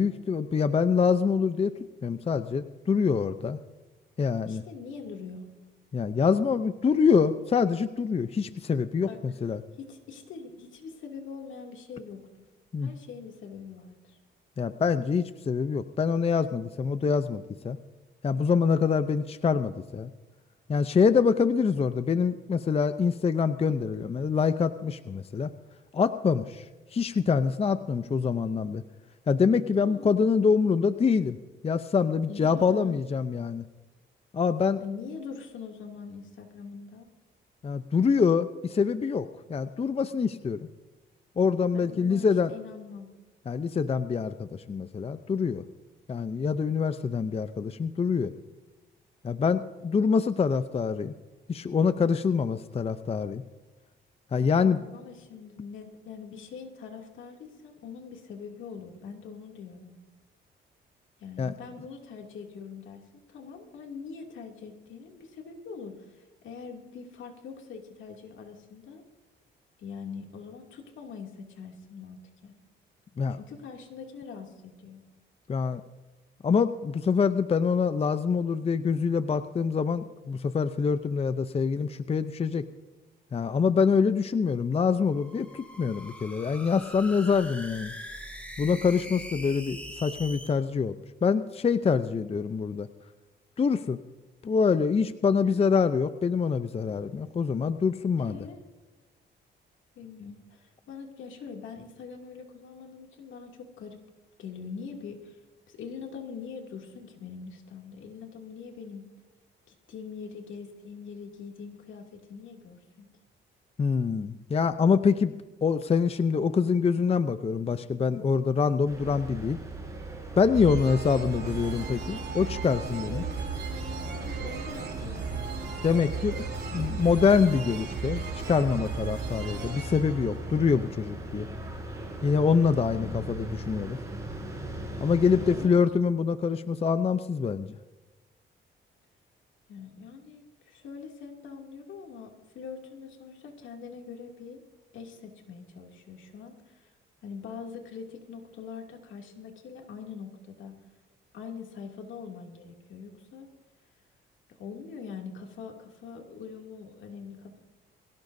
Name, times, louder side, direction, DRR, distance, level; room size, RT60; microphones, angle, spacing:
voice 1, 0.0-1.7 2.0-3.6 4.2-4.6 5.9-9.6 12.7-12.9 14.6-17.8 18.2-20.1 20.7-25.5 25.9-26.7 26.9-28.8 29.3-31.4 31.6-33.6 34.3-34.8 37.6-40.6 41.4-42.5 43.5-45.6 46.1-48.3 49.2-51.1 51.5-53.4 54.3-54.8 61.4-61.5 73.2-73.4 75.5-75.8 76.4-82.7 83.3-87.9 88.6-91.0 91.2-92.9 93.6-94.0 94.4-98.4 113.8-115.3 115.6-119.6 120.4-123.2 125.8-126.4 126.7-131.5 132.2-134.0 135.0-137.7, left 5 dB, 30° left, 11 dB, 0.6 m, -25 dB
voice 2, 4.5-5.5 9.1-9.2 9.8-12.3 12.8-14.2 29.8-30.2 32.3-33.0 34.8-37.1 41.7-43.1 54.4-60.0 61.2-63.0 63.3-69.0 69.8-72.5 73.3-75.0 95.4-95.7 98.2-98.6 100.0-104.0 104.4-105.4 105.7-109.1 109.9-113.1 123.1-123.6 124.1-125.6 132.9-133.4 135.3-135.7 139.7-144.6 144.9-146.9 147.2-150.8 151.3-153.5 154.6-157.6, left 6 dB, 75° left, 1 dB, 2.6 m, -43 dB
sound 1, 85.1-90.5, equal, 5° left, 4.6 m, -42 dB
sound 2, 118.8-135.7, right 1 dB, 15° right, 6.3 m, -38 dB
sound 3, 120.5-131.1, right 6 dB, 60° right, 4.9 m, -36 dB
22.5 x 17.0 x 2.7 m, 1.2 s
cardioid pair, 90°, 20 cm